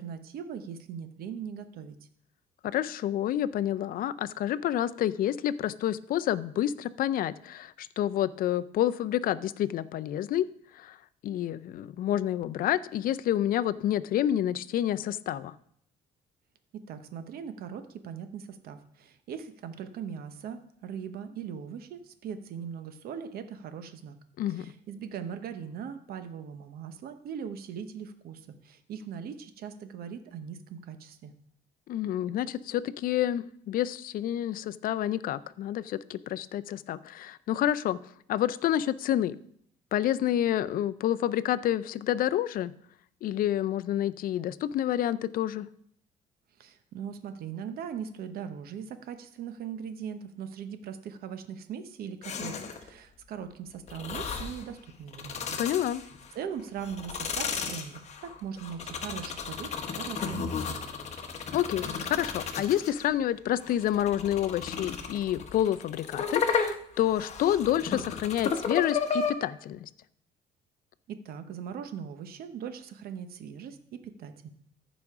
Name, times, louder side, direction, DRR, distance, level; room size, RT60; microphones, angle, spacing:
voice 1, 0.0-2.0 16.7-24.2 24.5-31.3 46.6-55.6 56.3-60.9 71.1-74.5, right 7 dB, 65° right, 10 dB, 0.9 m, -40 dB
voice 2, 2.6-10.5 10.7-11.0 11.2-15.5 24.4-24.7 31.9-38.0 38.3-39.3 39.9-42.7 43.2-45.7 55.6-56.0 61.5-69.9, left 11 dB, 55° left, 14 dB, 0.5 m, -28 dB
sound 1, 52.2-52.9 53.9-54.6 55.1-56.3 56.8-63.1 63.6-69.3, left 5 dB, 40° left, 1.0 m, -33 dB
14.5 x 5.1 x 3.6 m, 0.66 s
cardioid pair, 110°, 17 cm